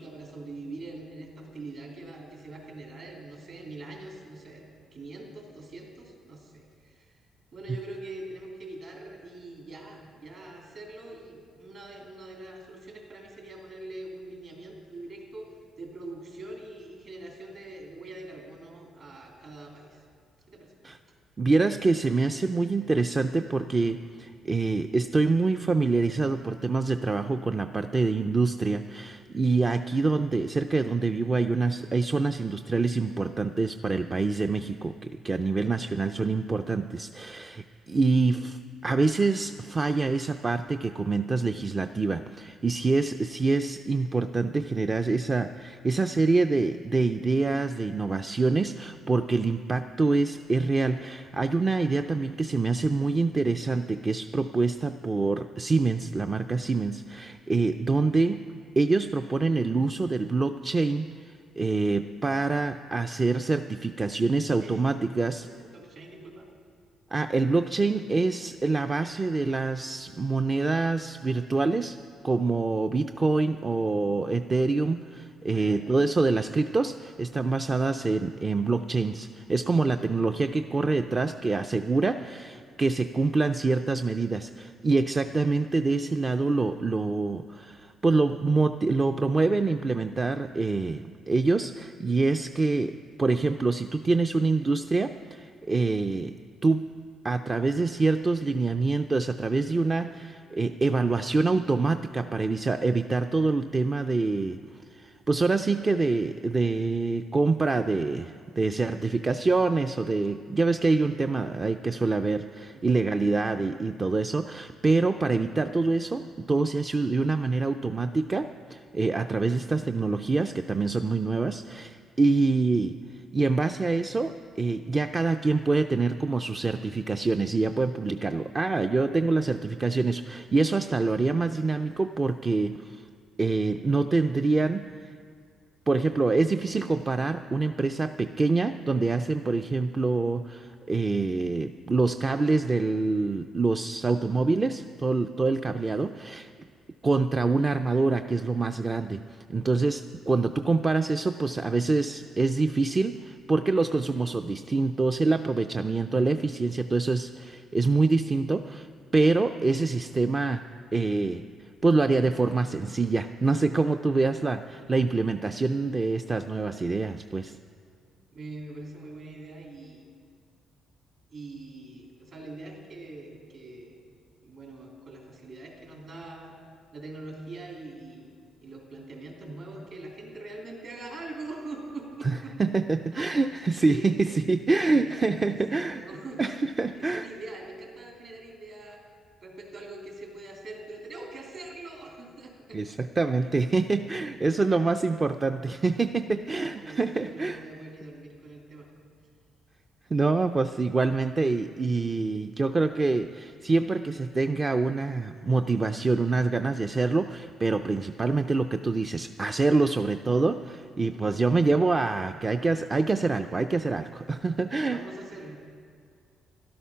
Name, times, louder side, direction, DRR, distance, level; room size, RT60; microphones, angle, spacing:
voice 1, 0.0-4.6 4.9-7.2 7.5-20.0 20.5-20.7 64.6-64.8 65.4-66.5 75.5-75.8 112.7-113.1 168.3-170.0 171.3-174.0 174.4-176.6 176.9-178.3 178.6-182.6 183.1-183.5 183.8-184.3 184.8-186.4 187.0-189.0 189.4-192.8 193.4-193.5 194.4-194.7 196.4-198.9 211.1-211.4 214.8-215.6, right 2 dB, 60° right, 0 dB, 3.2 m, -43 dB
voice 2, 21.4-58.4 58.8-65.5 67.1-72.0 72.2-92.9 93.2-96.3 96.6-96.9 97.2-104.6 104.9-123.0 123.3-133.1 133.4-134.9 135.9-146.5 147.0-149.2 149.5-160.6 160.9-167.6 182.2-186.0 186.4-187.3 192.7-197.6 200.1-215.0, right 3 dB, 30° right, 7 dB, 0.4 m, -26 dB
13.0 x 12.0 x 5.7 m, 2.1 s
cardioid pair, 90°, 0 cm